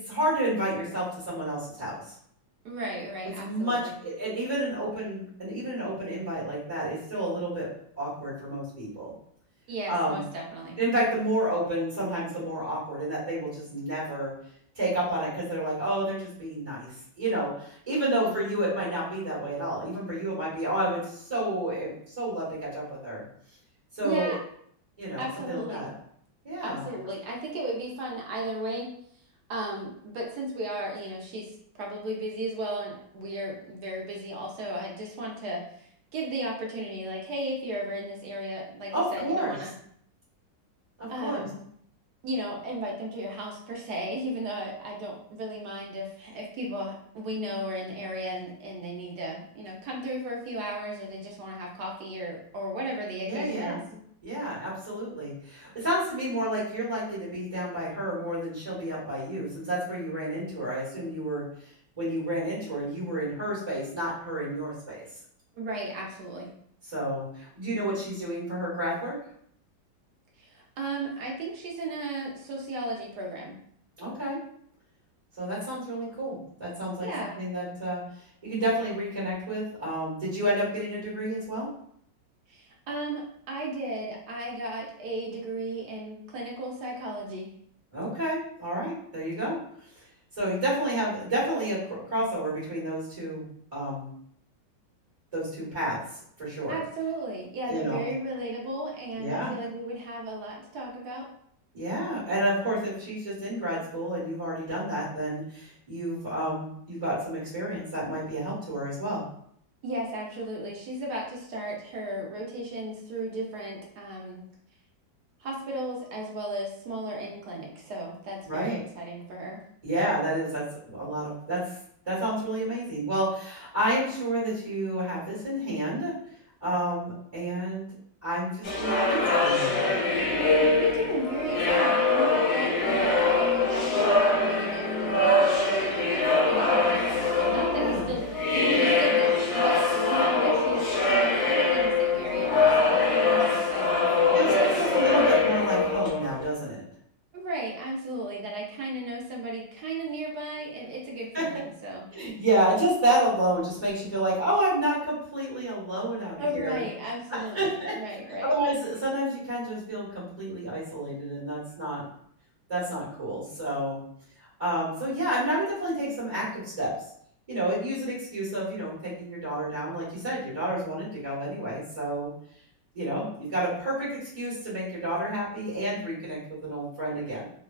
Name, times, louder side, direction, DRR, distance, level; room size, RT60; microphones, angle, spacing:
voice 1, 0.0-2.1 3.4-7.7 8.0-9.1 9.9-10.2 10.8-14.3 14.7-16.9 17.2-23.2 23.9-24.3 25.0-25.9 26.4-26.8 38.9-39.5 41.0-41.4 53.2-53.8 54.2-61.4 61.9-65.0 66.9-69.2 74.0-74.4 75.4-77.1 77.4-78.0 78.4-81.7 87.9-89.6 90.4-93.4 93.7-94.1 95.3-96.0 96.4-96.8 97.7-98.0 99.2-99.5 101.7-109.2 118.4-118.8 119.8-121.8 122.0-126.1 126.6-127.9 128.2-129.8 137.7-138.0 144.3-146.8 151.3-151.4 152.1-156.8 157.3-157.9 158.3-162.0 162.7-164.0 164.6-166.9 167.5-172.3 172.9-177.4, right 1 dB, 25° right, -9 dB, 1.0 m, -30 dB
voice 2, 2.6-3.9 9.7-10.8 18.0-18.4 24.0-24.4 25.2-25.9 26.6-28.9 29.5-39.7 41.1-41.6 42.2-54.0 65.5-66.5 70.4-73.6 77.0-77.4 82.5-87.5 96.7-101.3 109.8-114.4 115.4-119.6 130.8-138.4 138.7-145.0 147.3-152.1 156.4-158.5, right 1 dB, 70° right, -1 dB, 1.1 m, -35 dB
sound 1, 128.6-146.5, left 3 dB, 60° left, 1.4 m, -23 dB
3.2 x 2.2 x 2.2 m, 0.66 s
omnidirectional pair, 2.0 m